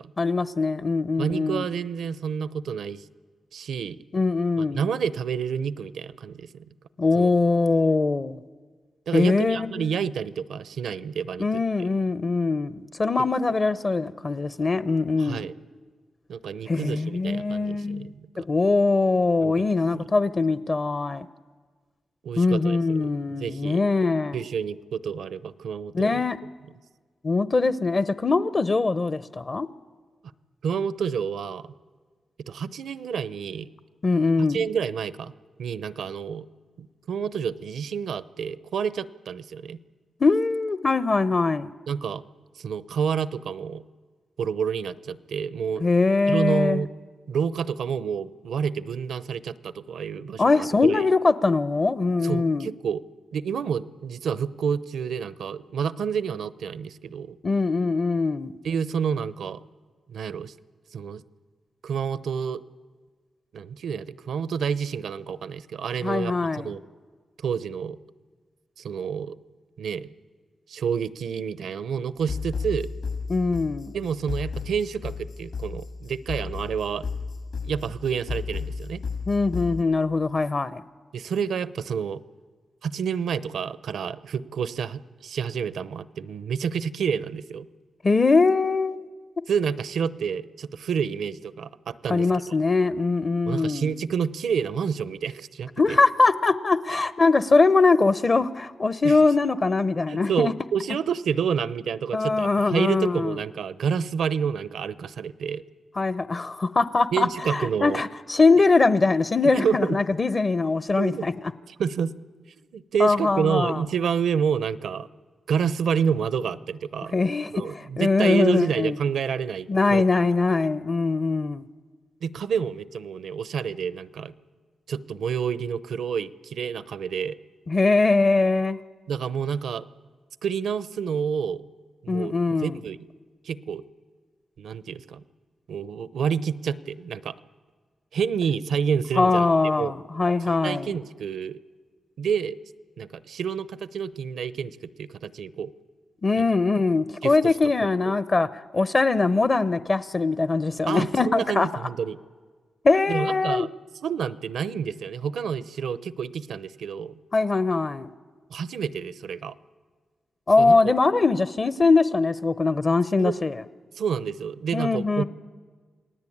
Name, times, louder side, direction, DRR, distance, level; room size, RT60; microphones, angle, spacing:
voice 1, 0.2-1.7 4.1-4.8 7.0-8.4 9.1-9.9 11.4-15.5 16.7-18.1 18.5-21.3 22.4-24.4 25.9-26.4 27.2-29.7 34.0-34.6 40.2-41.7 45.8-46.9 50.4-52.7 57.4-58.5 66.0-66.7 73.3-73.9 79.3-80.8 88.0-89.0 92.1-93.9 95.8-100.5 102.1-103.4 106.0-111.5 113.0-113.8 117.1-119.0 119.7-121.6 127.7-128.8 132.1-132.8 139.2-140.9 146.2-148.5 148.7-151.9 152.8-153.7 157.3-158.1 160.5-163.6 164.7-165.2, left 3 dB, 45° left, 13 dB, 0.9 m, -22 dB
voice 2, 1.2-3.0 3.5-4.0 4.6-6.6 7.2-7.3 9.1-11.9 15.2-15.5 16.3-18.4 19.4-19.7 19.9-20.1 22.2-23.1 23.4-23.9 24.3-26.2 30.6-31.6 32.5-33.7 34.4-35.3 35.6-36.4 36.8-39.8 41.9-42.2 42.6-43.8 44.4-45.9 46.3-46.9 47.3-51.1 52.2-53.0 53.3-57.4 58.6-59.6 60.1-60.5 60.9-61.2 61.8-62.6 63.5-66.3 66.6-66.8 67.4-68.0 68.8-69.4 69.8-70.1 70.7-72.9 73.9-77.0 77.6-79.0 81.1-82.2 82.8-87.7 89.5-92.3 93.5-96.0 99.0-99.2 100.1-105.6 107.1-108.0 109.6-110.0 110.9-111.3 111.8-112.2 112.7-115.1 115.5-117.2 117.5-120.0 122.2-124.3 124.9-127.4 129.1-129.8 130.4-131.6 132.0-132.3 132.6-133.0 133.4-133.8 134.6-135.2 135.7-137.3 138.1-139.4 139.8-139.9 140.5-141.6 142.2-142.6 143.0-145.7 146.4-146.5 147.2-147.5 150.9-152.2 153.1-153.7 154.0-157.2 158.5-159.5 160.6-160.8 163.2-163.4 164.0-165.2, right 7 dB, 85° right, 15 dB, 0.8 m, -29 dB
sound 1, 72.2-79.8, left 5 dB, 65° left, 7.7 m, -34 dB
28.5 x 19.0 x 8.7 m, 1.5 s
cardioid pair, 50°, 0 cm